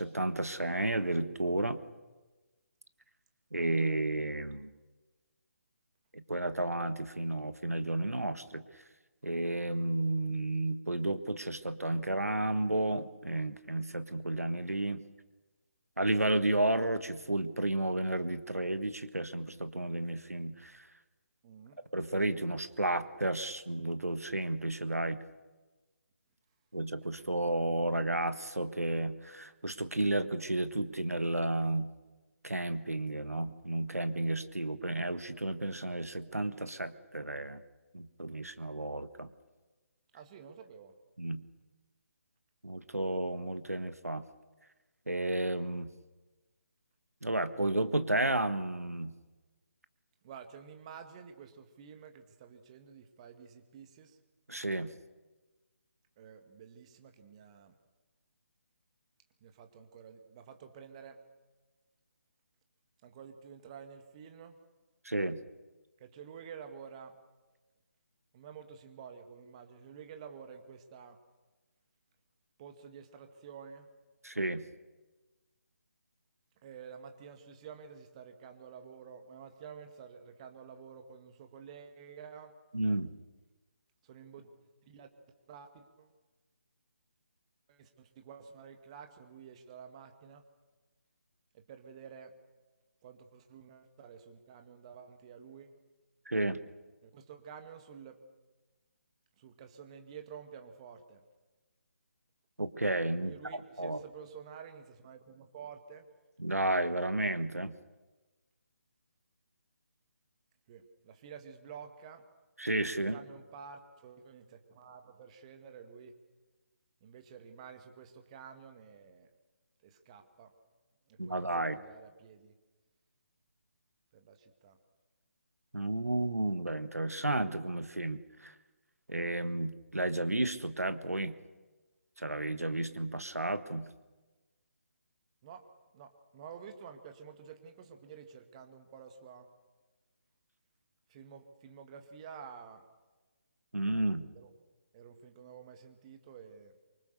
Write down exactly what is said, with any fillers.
settantasei addirittura, e, e poi è andata avanti fino, fino ai giorni nostri. E, mh, poi dopo c'è stato anche Rambo, eh, che è iniziato in quegli anni lì. A livello di horror ci fu il primo Venerdì tredici, che è sempre stato uno dei miei film preferiti, uno splatter molto semplice, dai. Dove c'è questo ragazzo che, questo killer che uccide tutti nel camping, no? In un camping estivo. È uscito nel, penso, nel settantasette, la primissima volta. Ah sì, non lo sapevo. Mm. Molto, molti anni fa. E, vabbè, poi dopo te, um, Guarda, c'è un'immagine di questo film che ti stavo dicendo di Five Easy Pieces, sì, eh, bellissima, che mi ha, mi ha fatto ancora, mi ha fatto prendere ancora di più entrare nel film, sì, che c'è lui che lavora, a me è molto simbolica come immagine, c'è lui che lavora in questa pozzo di estrazione sì, e la mattina successivamente si sta recando al lavoro, una mattina si sta recando al lavoro con un suo collega, mm, sono imbottigliati al traffico, iniziano tutti qua a suonare il clacson, lui esce dalla macchina e per vedere quanto fosse lungo stare sul camion davanti a lui, sì, e questo camion sul, sul cassone dietro ha un pianoforte. Ok, E lui, senza oh, saperlo suonare, inizia a suonare il pianoforte. dai, veramente? Sì. La fila si sblocca, Sì, sì, il camion parte, poi inizia a chiamarlo per scendere, lui invece rimane su questo camion e, e scappa. E poi ma inizia a dai. vagare a piedi per la città. Mm, beh, interessante come film. Ehm, l'hai già visto te poi? Ce l'avevi già visto in passato? No, no, non l'avevo visto, ma mi piace molto Jack Nicholson, quindi ricercando un po' la sua filmo- filmografia, Mm, ero- era un film che non avevo mai sentito e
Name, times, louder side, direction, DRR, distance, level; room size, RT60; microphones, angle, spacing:
voice 1, 0.0-1.8 3.5-4.7 6.1-8.6 9.2-15.0 16.0-20.8 21.9-25.2 26.7-31.9 32.4-37.6 37.9-39.3 41.2-41.4 42.6-44.2 45.1-45.9 47.2-49.1 54.5-54.9 65.0-65.4 74.2-74.6 82.7-83.1 96.3-96.6 102.6-103.3 103.8-104.0 106.4-107.8 112.6-113.2 121.2-121.8 125.7-128.5 129.1-131.3 132.2-133.9 143.7-144.3, right 1 dB, 80° right, 12 dB, 1.4 m, -32 dB
voice 2, 21.4-21.8 40.1-41.0 50.2-54.2 56.2-57.8 59.4-61.2 63.0-64.6 66.0-67.2 68.3-71.2 72.6-73.9 76.6-82.5 84.0-84.5 84.8-85.1 85.5-86.1 87.7-90.4 91.5-92.4 93.0-95.8 97.0-98.2 99.4-101.2 103.2-106.1 110.7-112.3 112.9-116.2 117.0-119.3 119.8-120.5 121.1-122.6 124.1-124.8 135.4-135.7 135.9-139.5 141.1-142.8 144.3-144.5 144.9-146.7, right 7 dB, 25° right, 6 dB, 1.9 m, -50 dB
25.0 x 24.5 x 6.7 m, 1.2 s
figure-of-eight pair, 145°, 8 cm